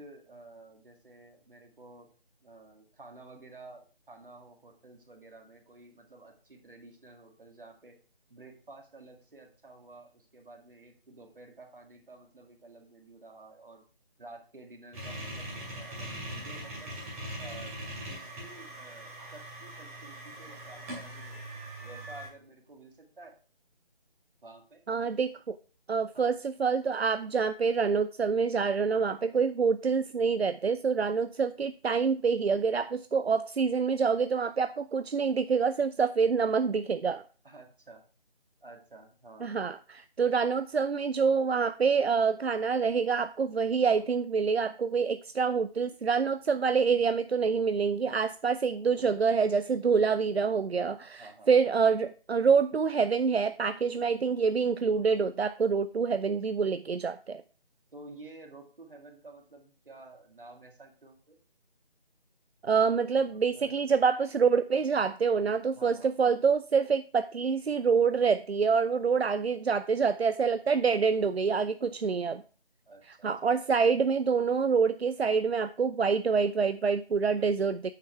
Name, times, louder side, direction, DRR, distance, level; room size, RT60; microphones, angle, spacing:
voice 1, 0.0-2.1 2.4-8.0 8.3-13.9 14.2-17.0 17.4-17.7 18.1-21.5 21.8-23.3 24.4-24.8 26.1-26.3 37.4-38.0 38.6-39.5 43.8-44.1 51.2-51.6 57.9-61.4 62.7-62.8 63.2-63.9 64.3-64.4 65.7-66.1 71.8-72.0 72.9-73.3 73.7-73.8 77.4-77.5, right 2 dB, 60° right, 3 dB, 2.4 m, -51 dB
sound 1, 14.9-22.3, right 1 dB, 15° right, 2.5 m, -41 dB
voice 2, 24.9-25.6 25.9-37.2 39.4-57.4 62.6-72.4 73.2-77.9, right 5 dB, 85° right, 13 dB, 0.6 m, -26 dB
9.1 x 5.7 x 4.6 m, 0.38 s
figure-of-eight pair, 160°, 31 cm